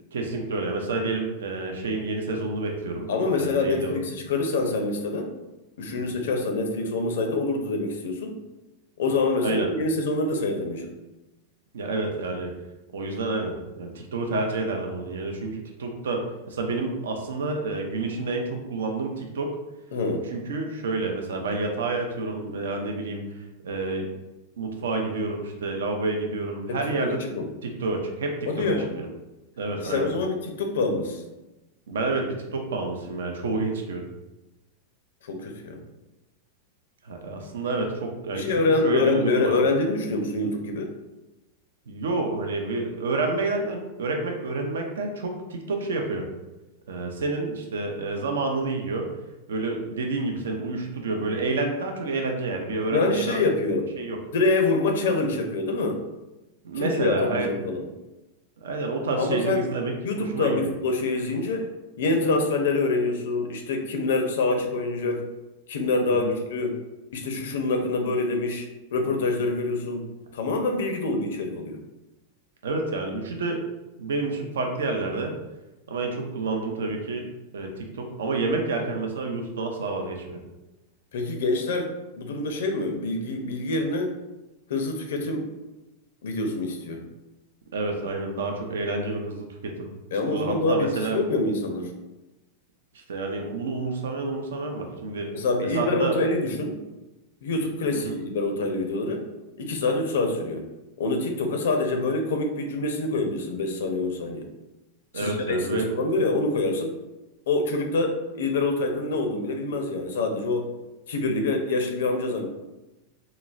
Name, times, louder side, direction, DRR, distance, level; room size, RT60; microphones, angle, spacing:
voice 1, 0.1-3.1 3.4-4.0 5.9-6.0 9.4-9.7 11.7-12.5 12.9-19.5 20.3-24.1 24.6-27.2 27.6-29.1 29.6-30.1 31.9-34.0 37.0-39.5 41.9-46.3 46.9-49.1 49.5-53.4 54.0-54.2 56.6-57.7 58.6-60.7 66.1-66.4 72.6-73.6 74.0-75.4 75.9-77.3 77.5-80.4 87.7-89.9 90.3-91.2 92.9-95.3 95.7-96.2 97.9-98.1 105.1-105.9, right 3 dB, 80° right, 3 dB, 0.5 m, -29 dB
voice 2, 3.1-5.3 5.8-8.4 9.0-10.9 19.9-20.2 26.7-27.5 28.5-29.0 29.8-31.2 35.2-35.8 38.3-40.9 52.9-53.9 54.3-56.0 56.8-57.8 59.2-59.6 60.0-61.7 62.0-65.2 65.7-66.8 67.1-68.7 68.9-70.1 70.3-71.8 81.1-84.2 84.7-85.5 86.2-87.0 90.1-91.9 95.3-96.8 97.4-99.2 99.6-100.6 101.0-104.4 105.1-106.9 107.5-110.7 111.1-112.4, left 2 dB, 75° left, 4 dB, 0.5 m, -26 dB
3.7 x 2.0 x 2.4 m, 1.0 s
hypercardioid pair, 110°, 0 cm